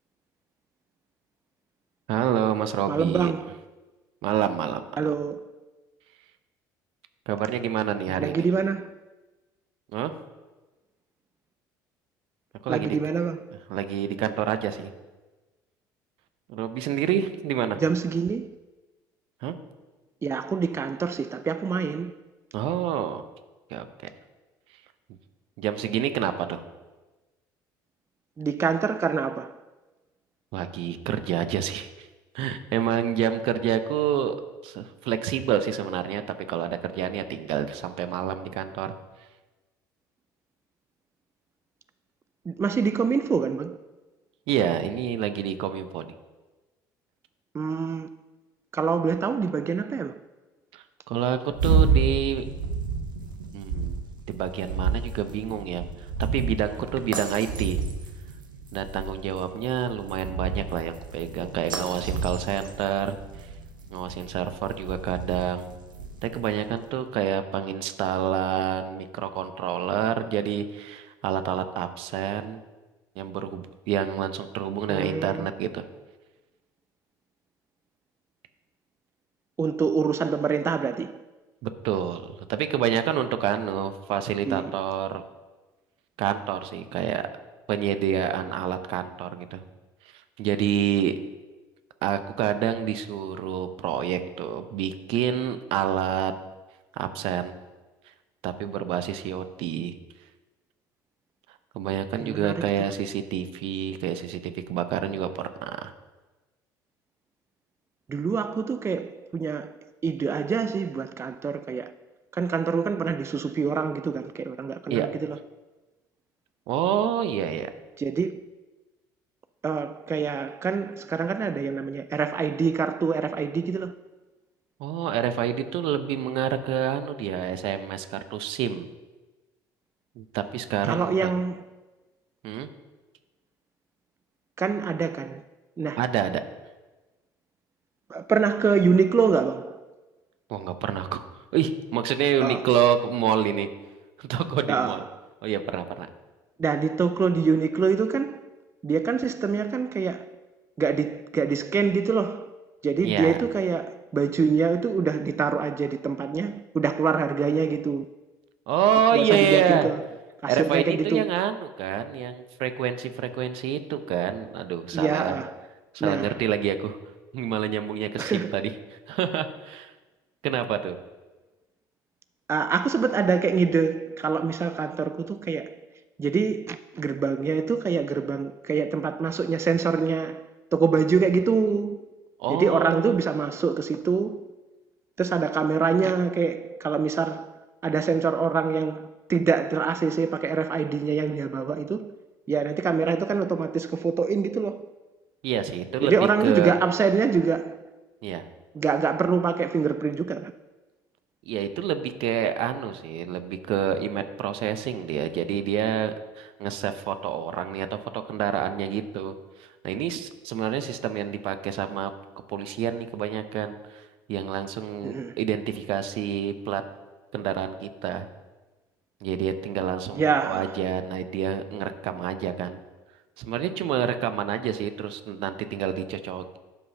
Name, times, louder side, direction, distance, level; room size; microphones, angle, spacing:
voice 1, 2.1-3.3 4.2-4.9 7.3-8.5 9.9-10.1 12.6-13.0 13.7-14.9 16.5-17.8 19.4-19.5 22.5-23.2 23.7-23.9 25.6-26.6 30.5-32.1 32.3-34.4 34.6-36.2 36.5-38.9 44.5-46.1 50.7-52.4 53.5-54.0 54.3-55.8 56.3-57.8 58.7-63.5 63.9-65.7 66.2-72.6 73.2-75.8 81.6-85.2 86.2-87.3 87.7-89.6 90.1-91.1 92.0-96.3 97.0-97.6 98.4-99.9 101.7-105.9 114.9-115.1 116.7-117.7 124.8-128.9 130.2-131.3 132.4-132.7 136.0-136.4 140.5-141.2 141.5-143.7 144.2-145.0 145.4-146.1 153.0-153.4 158.7-159.9 160.5-165.4 165.9-167.0 167.3-169.9 170.4-171.0 182.4-183.2 195.4-196.7 198.2-198.4 201.5-212.1 212.5-216.8 217.3-218.3 219.2-222.8 223.4-226.6, right 10 dB, 60° right, 0.8 m, -27 dB
voice 2, 2.9-3.5 5.0-5.4 8.1-8.9 12.7-13.4 17.8-18.5 20.2-22.1 28.4-29.5 42.5-43.8 47.5-48.1 48.7-50.2 74.9-75.5 79.6-81.2 84.5-84.7 102.2-102.6 108.1-109.7 110.0-111.9 112.3-115.4 118.0-118.4 119.6-123.9 130.8-131.6 134.6-135.4 135.8-136.0 138.1-139.8 142.4-142.6 144.7-145.0 146.6-148.4 148.8-150.3 150.8-152.5 152.8-158.1 159.1-160.0 160.4-161.3 164.9-165.5 166.0-166.4 168.2-168.5 172.5-175.8 176.2-180.4 180.7-182.0 182.5-184.4 185.2-192.1 192.5-194.9 196.0-197.8 198.7-200.5 215.0-215.4 220.1-220.8, right 5 dB, 25° right, 0.4 m, -25 dB
sound 1, 51.5-66.7, right 5 dB, 85° right, 0.9 m, -30 dB
11.5 x 5.5 x 5.3 m
figure-of-eight pair, 60°, 11 cm